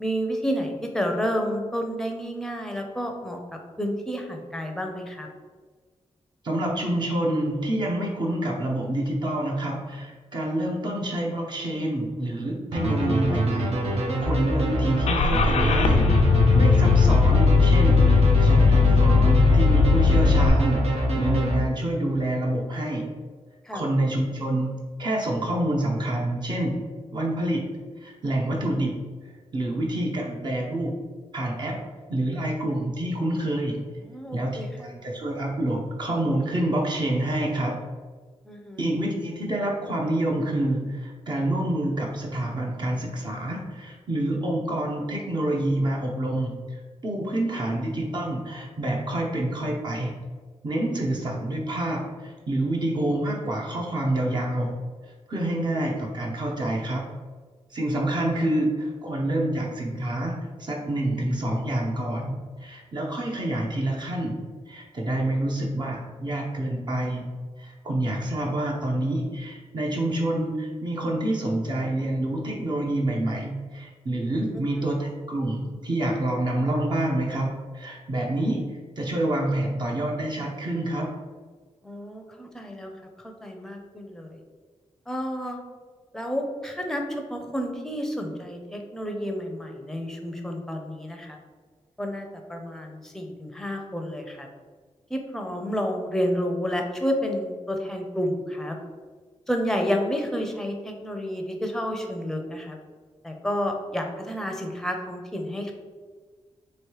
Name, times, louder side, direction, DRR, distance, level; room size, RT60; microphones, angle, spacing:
voice 1, 0.0-3.4 3.8-5.3 23.7-23.8 34.0-34.7 38.5-38.8 74.5-74.6 81.8-82.9 83.4-84.4 85.1-85.6 86.1-91.4 92.0-94.5 95.1-98.8 99.5-102.8 103.2-105.7, equal, 5° left, 2 dB, 0.6 m, -30 dB
voice 2, 6.4-16.1 16.5-23.1 23.7-24.7 25.0-26.7 27.1-27.6 28.0-29.0 29.5-31.0 31.3-31.8 32.1-33.8 34.3-37.8 38.8-50.1 50.6-54.7 55.0-57.0 57.7-64.4 64.7-67.2 67.6-81.1, right 1 dB, 45° right, -1 dB, 0.8 m, -27 dB
sound 1, 12.7-22.0, right 1 dB, 75° right, 0.9 m, -25 dB
Car / Engine starting, 15.1-20.5, left 4 dB, 90° left, 0.4 m, -18 dB
3.2 x 3.1 x 4.6 m, 1.5 s
wide cardioid pair, 100°, 11 cm